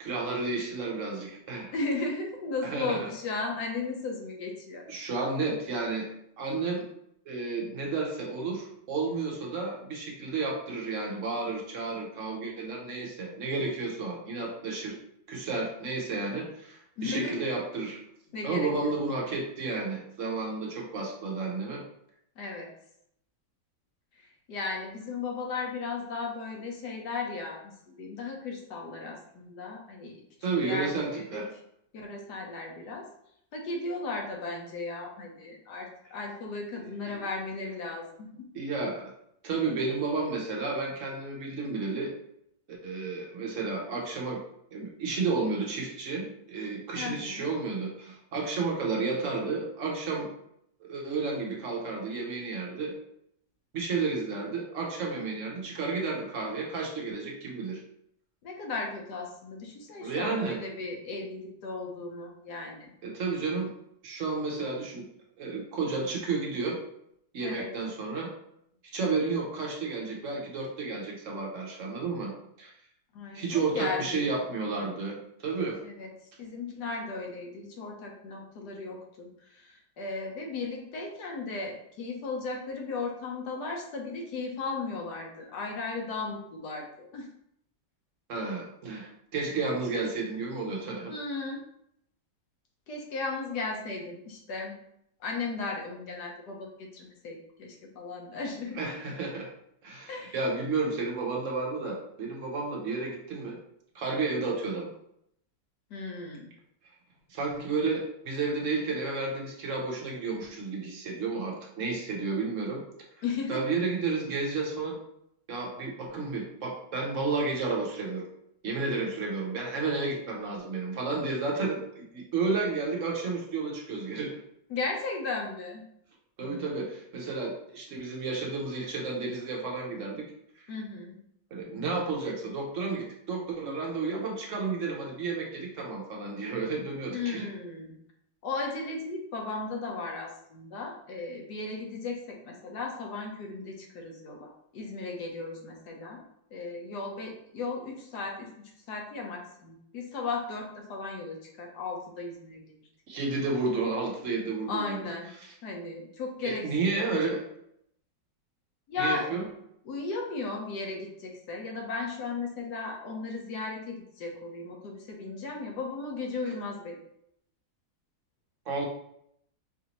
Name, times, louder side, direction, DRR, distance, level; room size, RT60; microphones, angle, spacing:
voice 1, 0.0-1.7 2.6-3.1 4.9-6.1 6.4-6.8 7.3-15.0 15.3-18.0 18.4-21.8 30.4-31.5 37.1-37.2 38.5-39.1 39.4-42.1 42.7-44.4 44.7-50.3 50.8-53.0 53.7-57.8 60.0-60.6 63.0-63.7 64.0-65.0 65.4-66.8 67.3-68.3 68.9-72.3 72.6-72.7 73.3-75.8 88.3-91.1 98.7-99.5 99.8-103.6 103.9-104.9 107.3-112.8 113.5-115.0 115.5-118.3 118.6-124.4 126.4-130.3 130.6-130.7 131.5-137.5 153.1-155.0 155.3-155.5 156.4-157.4 159.0-159.4 168.7-168.9, right 3 dB, 55° right, -1 dB, 0.9 m, -32 dB
voice 2, 1.7-4.9 17.0-17.4 18.3-18.9 22.4-22.7 24.2-30.1 30.6-31.4 31.9-33.1 33.5-38.5 46.6-46.7 47.0-47.5 58.4-62.9 67.4-67.7 73.1-74.2 75.8-76.1 76.4-87.3 91.1-91.6 92.9-94.7 95.2-99.0 100.1-100.4 105.9-106.5 113.2-113.7 124.7-125.8 130.7-131.2 137.1-137.9 138.4-146.2 146.5-148.5 148.9-152.6 154.7-155.3 155.6-157.1 158.9-159.3 159.8-167.0, left 3 dB, 70° left, 1 dB, 1.4 m, -36 dB
4.7 x 2.7 x 2.9 m, 0.74 s
omnidirectional pair, 1.9 m